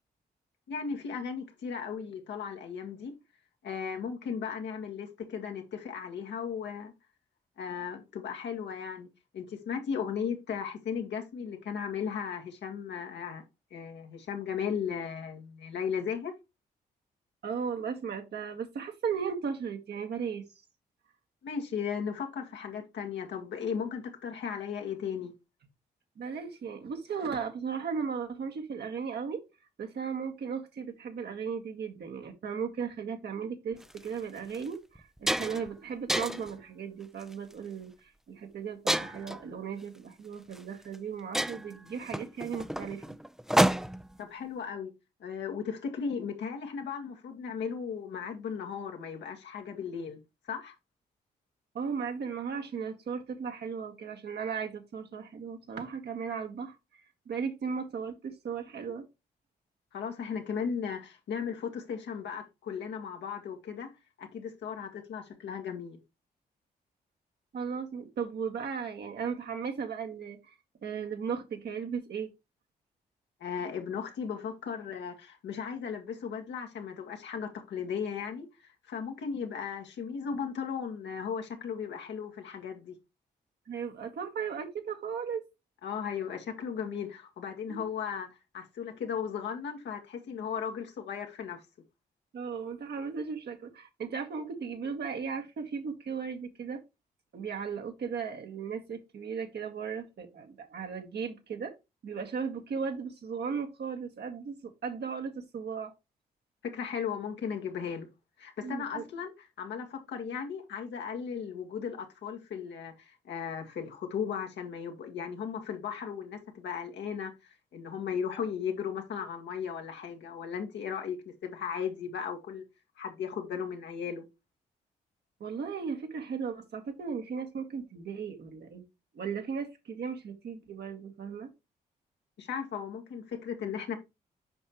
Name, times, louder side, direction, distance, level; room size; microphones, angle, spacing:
voice 1, 0.7-3.1 3.6-6.9 7.6-9.1 9.3-13.4 13.7-16.3 21.4-25.3 44.2-44.9 45.2-50.2 50.5-50.7 59.9-63.9 64.2-66.0 73.4-82.9 85.8-88.3 88.5-91.6 106.6-108.1 108.4-109.3 109.6-122.6 123.0-124.3 132.4-134.0, left 7 dB, 75° left, 1.6 m, -36 dB
voice 2, 17.4-20.4 26.2-29.4 29.8-43.1 51.7-59.0 67.5-70.5 70.8-72.3 83.7-85.4 87.7-87.9 92.3-96.8 97.3-101.7 102.0-105.9 108.6-109.0 125.4-128.8 129.1-131.5, right 6 dB, 65° right, 1.7 m, -36 dB
sound 1, 33.8-34.0 34.5-34.7 35.0-35.7 36.1-36.5 37.2-37.5 38.9-39.4 40.5-40.6 40.9-41.0 41.3-44.1, equal, ahead, 0.6 m, -29 dB
7.8 x 5.4 x 3.0 m
hypercardioid pair, 45°, 19 cm